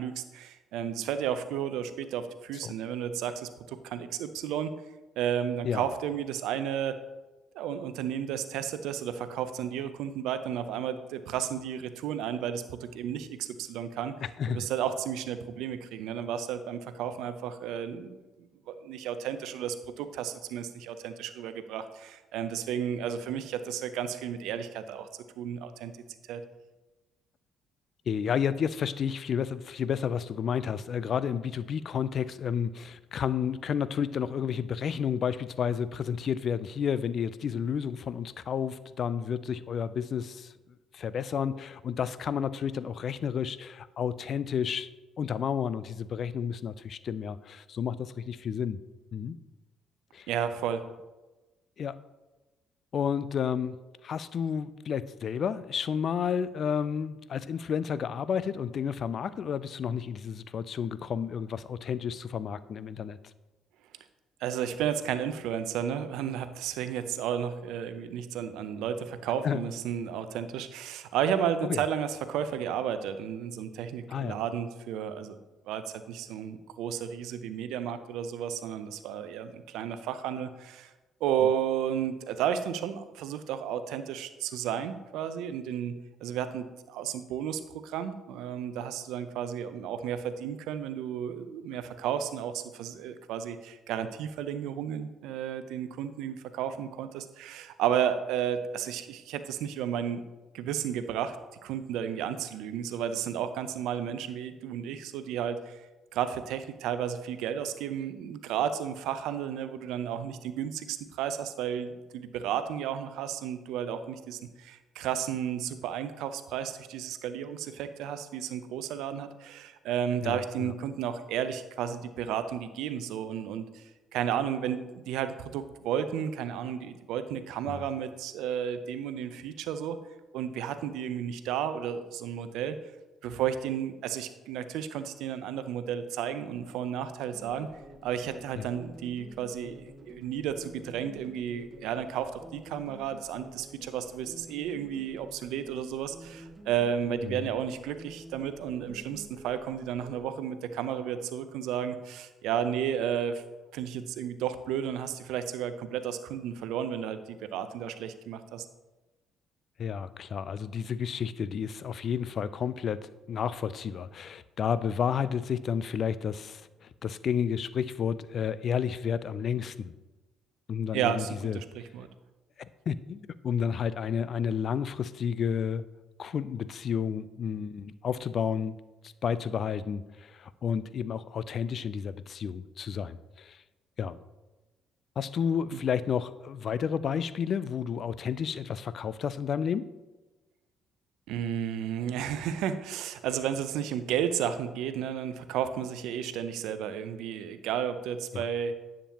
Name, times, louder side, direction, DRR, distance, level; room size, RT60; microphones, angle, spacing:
voice 1, 0.0-4.7 5.2-7.0 7.5-14.2 14.5-18.2 18.7-25.1 25.4-25.9 26.3-26.4 50.3-50.9 64.4-75.4 75.7-80.9 81.2-86.0 86.2-100.2 100.5-101.4 101.6-105.8 106.1-123.8 124.1-130.0 130.3-132.8 133.2-137.7 138.0-153.4 153.7-158.6 170.9-172.1 185.7-185.8 191.3-198.8, right 9 dB, 70° right, 11 dB, 0.5 m, -33 dB
voice 2, 14.2-14.7 28.1-40.5 40.9-44.9 45.2-48.8 49.1-49.4 50.1-50.3 51.8-52.0 52.9-53.8 54.0-63.2 69.4-69.6 71.6-71.8 74.1-74.4 120.2-120.7 127.7-127.8 138.6-138.7 147.2-147.5 159.8-169.9 170.7-171.6 172.9-175.9 176.2-178.8 179.0-183.6 184.0-184.2 185.2-189.9 198.3-198.4, left 7 dB, 55° left, 16 dB, 0.3 m, -31 dB
sound 1, 137.3-150.2, right 1 dB, 20° right, 1.6 m, -50 dB
9.9 x 7.3 x 2.9 m, 1.1 s
hypercardioid pair, 50°, 0 cm